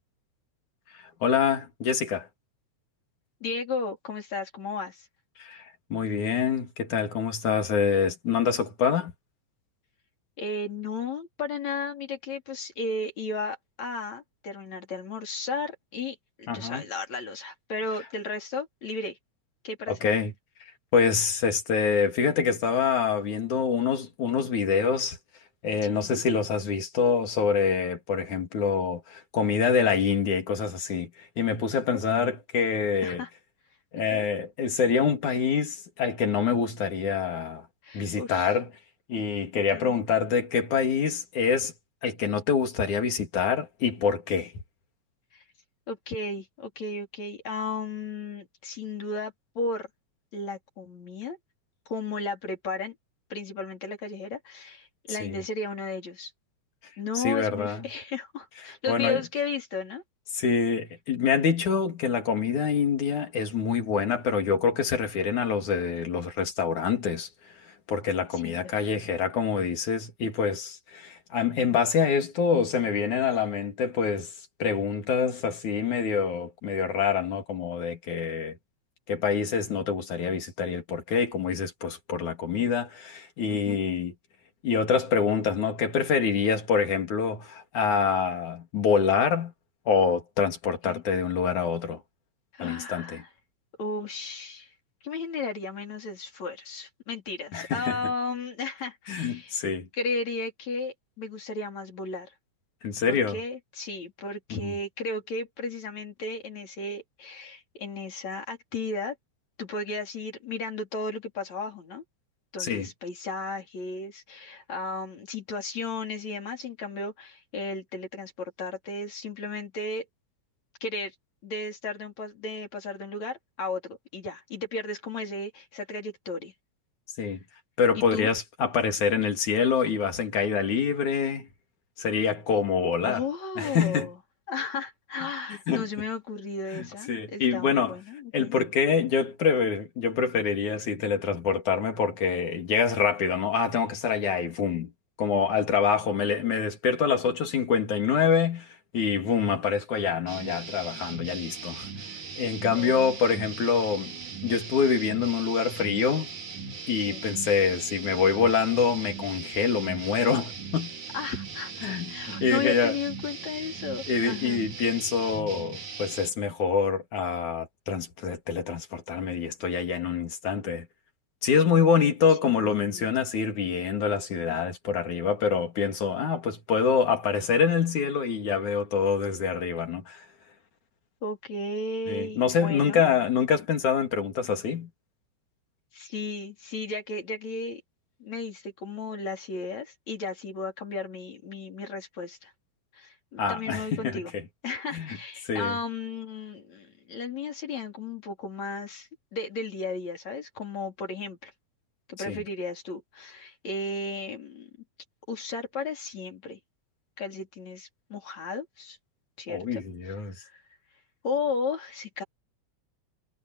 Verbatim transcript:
Hola, Jessica. Diego, ¿cómo estás? ¿Cómo vas? Muy bien, ¿qué tal? ¿Cómo estás? Eh, ¿no andas ocupada? Eh, no, para nada. Mire que pues eh, iba a terminar de almorzar y, tú Ajá. sabes, lavar la loza. Pero del resto, libre. ¿Qué hay para Ok, hacer? pues este, fíjate que estaba viendo unos, unos videos, eh, no sé Sí. si los has visto, sobre, por ejemplo, comida de la India y cosas así. Y me puse a pensar que eh, sería un país al que no me gustaría Ush, visitar y quería dime. preguntarte qué país es el que no te gustaría visitar y por qué. Ok, ok, ok. Am, sin duda por la comida, como la preparan, principalmente la callejera, la India Sí, sería uno de ellos. sí, No, es muy feo. ¿verdad? Los Bueno, videos que he visto, ¿no? sí, me han dicho que la comida india es muy buena, pero yo creo que se refieren a los de los restaurantes, porque la comida Siento. callejera, como dices, y pues am- en base a esto se me vienen a la mente pues preguntas así medio, medio raras, ¿no? Como de que qué países no te gustaría visitar y el por qué, y como dices, pues por la comida, Ujú. y, y otras preguntas, ¿no? ¿Qué preferirías, por ejemplo, a volar o Ok. transportarte de un lugar a otro al instante? Ush, ¿qué me generaría menos esfuerzo? Mentiras. Am, Sí, creería que me gustaría más volar. ¿en ¿Por serio? qué? Sí, Ujú. porque creo que precisamente en ese, en esa actividad tú podrías ir mirando todo lo que pasa abajo, ¿no? Sí, Entonces, paisajes, am, situaciones y demás. En cambio, el teletransportarte es simplemente querer de estar de, un, pas- de pasar de un lugar a otro y ya, y te pierdes como ese, esa trayectoria. sí, pero ¿Y tú? podrías aparecer en el cielo y vas en caída libre. Sería como volar. ¡Oh! No se me ha ocurrido esa. Sí, y Está muy bueno, buena. el por Ujú. qué yo, prefer- yo preferiría así teletransportarme porque llegas rápido, ¿no? Ah, tengo que estar allá y boom, como al trabajo, me, le- me despierto a las ocho cincuenta y nueve y boom, aparezco allá, ¿no? Ya trabajando, ya listo. En cambio, por ejemplo, yo estuve viviendo en un lugar frío y Sí. pensé, si me voy volando, me congelo, me muero. Ah, Y no dije había ya. tenido en cuenta eso. Y, Ajá. y pienso, pues es mejor ah, trans- teletransportarme y estoy allá en un instante. Sí es muy bonito, como lo Sí. mencionas, ir viendo las ciudades por arriba, pero pienso, ah, pues puedo aparecer en el cielo y ya veo todo desde arriba, ¿no? Ok. Sí. No sé, Bueno. ¿nunca, nunca has pensado en preguntas así? Sí, sí, ya que, ya que me diste como las ideas y ya sí voy a cambiar mi, mi, mi respuesta. Ah, También me voy contigo. ok. Sí, Am, las mías serían como un poco más de- del día a día, ¿sabes? Como por ejemplo, ¿qué sí. preferirías tú? Em, Usar para siempre calcetines mojados, Uy, ¿cierto? Dios. O secar.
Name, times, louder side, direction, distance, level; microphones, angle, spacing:
voice 1, 0.9-2.3 5.4-9.1 16.5-16.8 19.9-20.3 20.9-25.2 25.6-33.2 33.9-37.7 37.9-38.7 39.1-41.7 42.0-44.5 55.1-55.4 57.1-57.8 58.9-59.2 60.3-67.3 67.7-74.3 74.6-78.6 79.1-84.1 84.6-89.5 89.9-92.0 92.6-93.2 97.5-98.0 99.1-99.9 102.8-103.4 104.6-104.7 112.6-112.9 127.2-127.4 127.8-131.5 132.0-133.2 133.6-134.1 135.7-135.9 136.7-138.0 138.3-144.9 145.2-148.7 148.9-151.9 152.4-154.1 154.4-156.3 156.9-160.9 161.8-162.1 162.4-163.0 164.1-170.9 171.4-180.2 182.1-184.9 193.4-194.4 194.9-195.2 195.4-195.8 202.3-202.4 209.5-210.4, left 6 dB, 85° left, 4.2 m, -26 dB
voice 2, 3.4-5.1 10.4-19.2 19.6-20.1 25.8-26.2 32.1-32.3 33.0-33.3 34.0-34.3 37.8-38.5 39.5-40.0 45.3-45.4 45.9-49.9 50.3-51.4 51.9-53.0 53.3-56.3 57.0-60.0 68.3-68.9 83.5-83.8 90.8-91.0 92.5-93.3 93.8-94.7 95.0-99.6 99.9-102.3 103.1-109.2 109.6-112.0 112.5-120.0 120.8-121.1 121.4-126.5 127.9-128.3 133.1-134.2 134.5-138.6 152.7-153.2 157.0-157.2 161.1-164.6 172.4-173.2 181.2-183.1 185.9-187.8 188.2-192.5 192.9-194.3 194.6-201.5 202.1-204.7 205.3-206.6 207.2-209.0 209.4-209.7 210.1-210.6 211.2-212.2, left 3 dB, 65° left, 5.5 m, -34 dB
sound 1, 150.3-166.3, right 5 dB, 85° right, 5.0 m, -39 dB
omnidirectional pair, 3.3 m